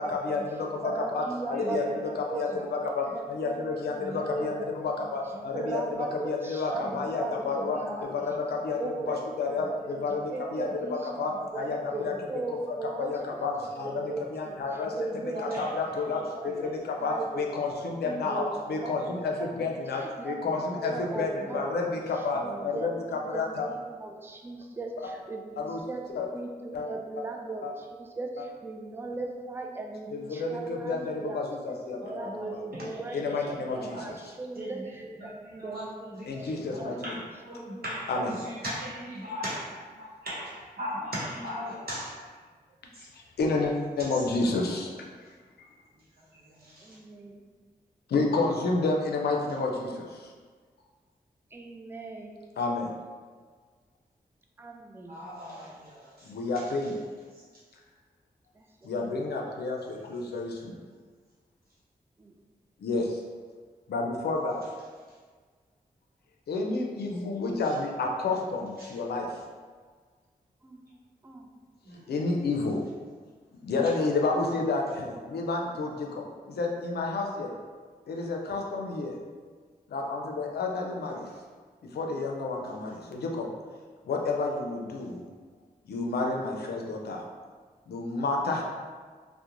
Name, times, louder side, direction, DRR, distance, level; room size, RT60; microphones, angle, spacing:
voice 1, 0.0-1.8 2.2-7.8 8.1-8.8 9.1-12.1 12.7-15.0 15.3-23.7 25.0-25.1 25.6-25.8 26.1-26.3 26.7-26.9 27.2-27.3 27.6-27.7 28.4-28.5 30.1-32.6 33.1-34.3 36.3-37.2 38.1-38.3 43.1-44.9 48.1-50.3 52.6-52.9 56.2-57.0 58.8-60.7 62.8-63.2 63.9-64.6 66.5-69.4 72.1-72.8 73.6-77.5 78.1-79.1 79.9-81.3 81.9-83.5 84.0-85.2 85.8-87.2 87.9-88.6, left 3 dB, 85° left, 0 dB, 0.4 m, -30 dB
voice 2, 0.8-2.4 2.8-4.9 5.5-8.2 8.5-9.8 10.3-13.5 13.8-14.6 15.0-15.6 16.0-17.5 17.8-21.6 21.9-22.0 22.3-26.0 26.3-36.1 36.4-36.7 46.8-47.4 51.5-52.4 54.6-55.2 58.6-58.9 62.2-62.4 70.6-70.8 71.2-71.5, right 3 dB, 15° right, 2 dB, 0.3 m, -38 dB
voice 3, 1.5-2.0 2.5-2.6 4.0-4.4 6.8-8.0 9.8-9.9 10.4-10.7 11.1-11.5 14.7-15.7 16.1-16.2 18.1-18.4 21.1-21.6 22.4-22.7 30.8-31.0 32.0-34.0 34.5-36.4 36.7-37.2 37.4-39.6 40.0-42.1 42.9-43.1 46.6-47.0 55.1-56.3 56.5-56.6 68.8-68.9 71.8-72.0, equal, 70° right, -7 dB, 1.0 m, -38 dB
2.4 x 2.1 x 2.9 m, 1.5 s
cardioid pair, 45°, 16 cm